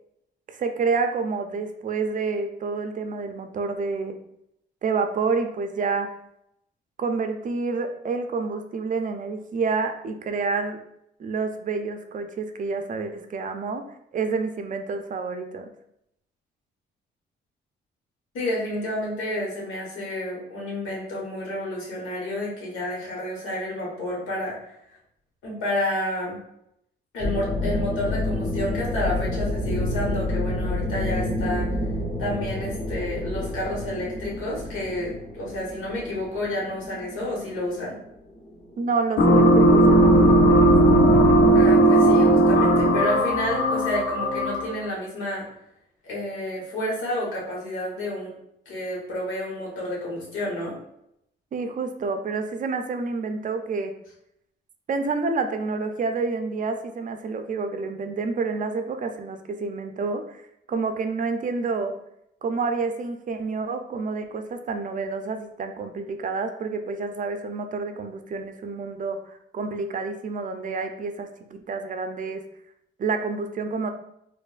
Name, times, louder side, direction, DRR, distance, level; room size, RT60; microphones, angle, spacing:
voice 1, 0.5-4.2 4.8-6.1 7.0-10.8 11.2-13.8 14.1-15.7 38.8-41.1 51.5-53.9 54.9-60.4 60.7-61.9 62.4-72.4 73.0-73.9, right 4 dB, 40° right, 7 dB, 0.5 m, -28 dB
voice 2, 18.3-24.7 25.4-26.4 27.1-31.8 32.2-38.0 41.5-45.5 46.0-48.3 48.6-50.7, left 1 dB, 85° left, -4 dB, 1.4 m, -30 dB
sound 1, 27.2-39.8, left 1 dB, 35° left, 1.0 m, -29 dB
sound 2, 39.2-44.8, right 1 dB, 65° left, 0.6 m, -17 dB
4.4 x 2.5 x 2.5 m, 0.78 s
cardioid pair, 90°, 20 cm